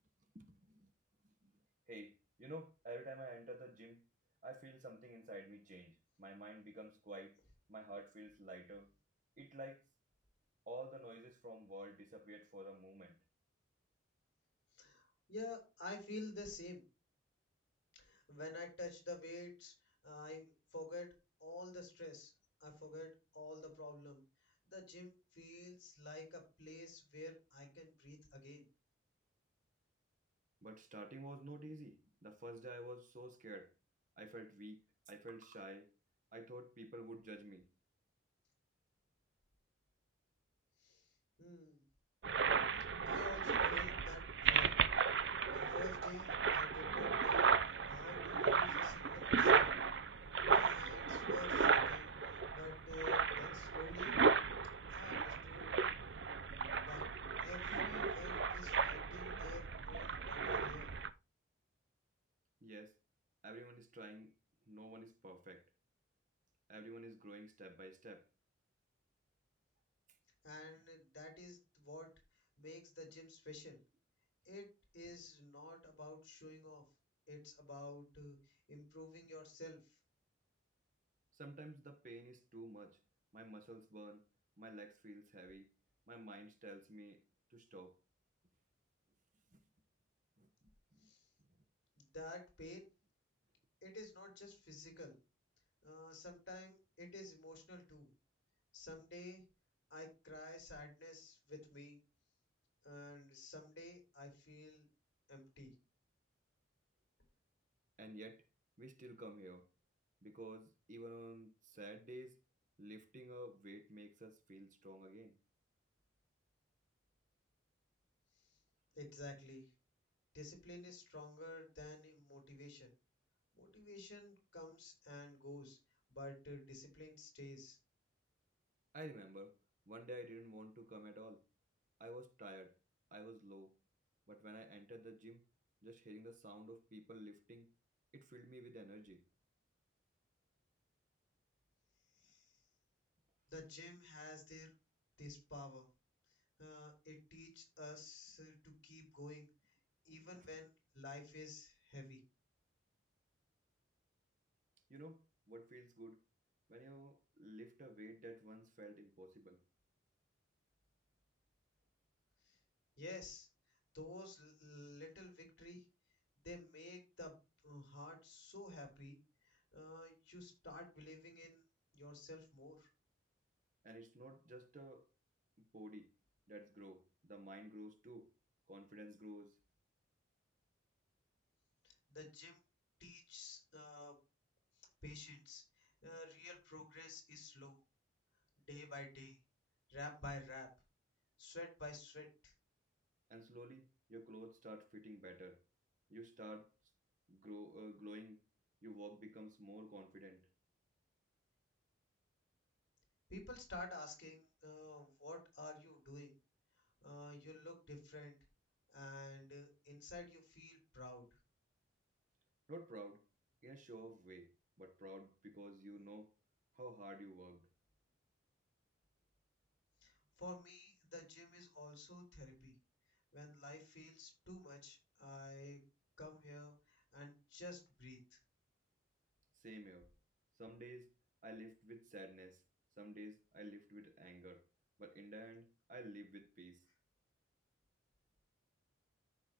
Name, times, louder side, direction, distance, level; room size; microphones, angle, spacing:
voice 1, 0.3-0.9 1.4-1.5 1.9-4.0 4.4-7.4 7.7-8.9 9.4-9.8 10.7-13.2 30.6-33.7 34.2-35.9 36.3-37.7 62.6-63.0 63.4-64.3 64.7-65.6 66.7-68.3 81.3-83.0 83.3-84.2 84.6-85.7 86.1-87.2 87.5-88.0 89.5-89.6 90.4-90.5 90.9-91.1 108.0-108.4 108.8-109.7 110.2-112.4 112.8-115.4 128.9-129.5 129.9-131.4 132.0-132.7 133.1-133.7 134.3-135.4 135.8-137.7 138.1-139.2 150.2-150.5 154.9-155.2 155.5-156.2 156.7-159.6 173.8-175.1 175.6-176.1 176.5-178.3 178.7-179.6 193.3-195.6 196.1-196.7 197.3-198.4 198.8-200.5 212.7-213.2 213.6-214.5 214.8-216.3 216.7-217.7 229.6-230.1 230.6-231.1 231.4-232.6 233.0-234.6 235.0-236.8, right 1 dB, 40° right, 1.1 m, -52 dB
voice 2, 14.7-16.8 17.9-21.1 21.4-22.3 22.6-28.7 40.8-41.1 41.4-41.8 43.1-44.8 45.4-49.7 50.5-54.2 54.9-55.8 56.8-57.1 57.4-60.9 70.4-72.1 72.6-73.8 74.5-74.7 74.9-76.8 77.3-80.0 91.0-91.3 92.0-92.8 93.8-95.2 95.8-98.1 98.7-99.4 99.9-102.0 102.8-104.9 105.3-105.7 118.9-119.7 120.3-122.9 123.5-125.8 126.1-127.8 142.2-142.5 143.5-144.7 145.2-145.9 146.6-149.5 150.0-150.7 150.9-152.2 162.5-162.6 163.0-163.5 163.9-165.8 166.4-167.4 167.6-169.2 169.4-171.6 171.9-172.9 181.8-182.6 183.0-184.2 184.8-187.8 188.7-189.4 189.9-190.7 191.4-192.5 203.3-206.3 207.0-208.3 208.9-211.4 220.0-222.8 223.3-225.8 226.2-228.4, left 2 dB, 65° left, 3.6 m, -51 dB
sound 1, 42.2-61.1, right 5 dB, 60° right, 0.6 m, -35 dB
14.0 x 5.7 x 3.0 m
head